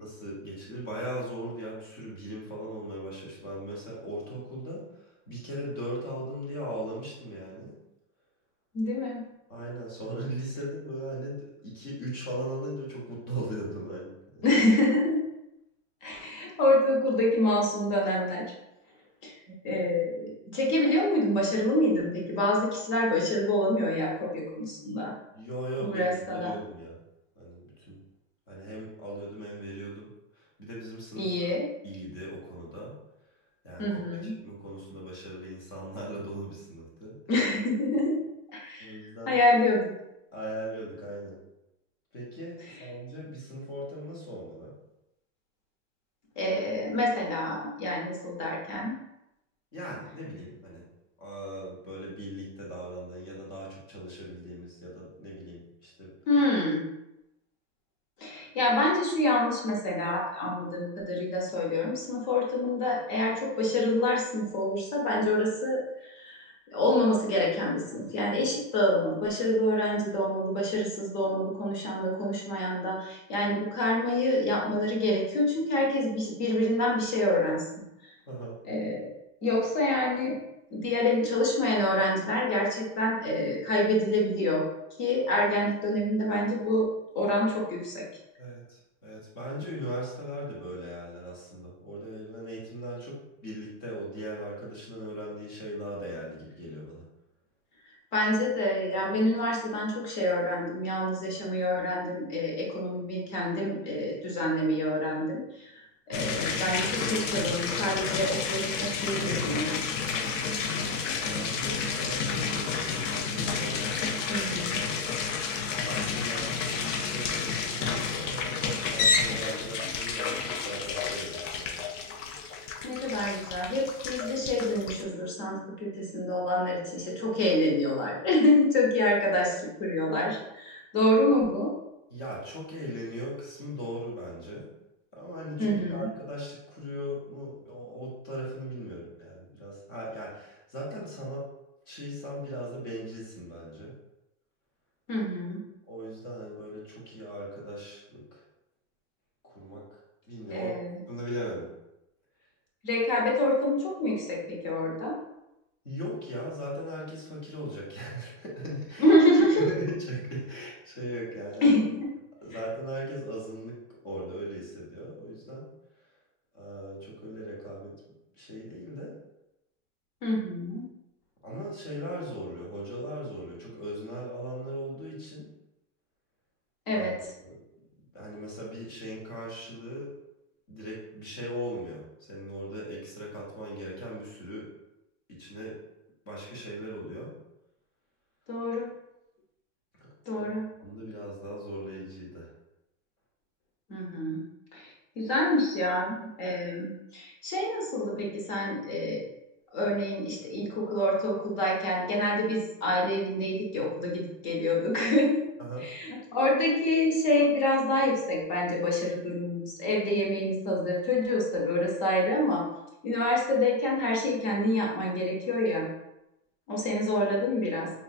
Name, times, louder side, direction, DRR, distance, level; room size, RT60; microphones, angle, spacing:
voice 1, 0.0-7.8 9.5-14.5 25.3-27.0 27.4-28.0 28.5-31.5 31.8-33.0 33.6-37.2 38.8-39.4 40.3-41.4 42.1-44.7 49.7-50.9 51.2-56.1 78.3-78.6 88.4-97.0 110.1-114.8 115.8-121.8 132.1-134.7 135.1-141.5 141.9-144.0 145.9-148.4 149.4-150.0 150.3-151.7 155.8-159.2 159.6-161.8 162.4-163.8 164.0-165.7 166.5-168.0 168.4-169.2 171.4-175.5 176.9-177.6 178.1-180.1 180.7-182.0 182.3-184.7 185.3-185.8 186.3-187.4 190.0-190.1 190.4-190.5 190.8-192.5 205.6-205.9, equal, 20° left, -3 dB, 0.3 m, -39 dB
voice 2, 8.7-9.2 14.4-15.2 16.0-18.4 19.2-25.1 25.8-26.6 31.2-31.6 33.8-34.3 37.3-38.2 38.5-38.9 39.3-39.8 46.4-49.0 56.3-56.9 58.2-66.4 66.7-77.6 78.6-79.1 79.4-80.4 80.7-84.6 85.0-86.9 87.1-88.0 98.1-109.7 114.3-114.8 122.8-131.7 135.6-136.1 145.1-145.6 150.5-151.0 152.8-155.1 159.0-159.7 161.6-162.1 170.2-170.8 176.9-177.1 188.5-188.9 190.3-190.7 193.9-194.4 194.7-199.2 199.7-205.4 205.8-212.6 213.0-215.9 216.7-217.9, left 1 dB, 40° left, -1 dB, 0.8 m, -27 dB
sound 1, 106.1-125.0, left 5 dB, 75° left, 0.5 m, -31 dB
3.8 x 2.4 x 2.3 m, 0.88 s
supercardioid pair, 175°, 37 cm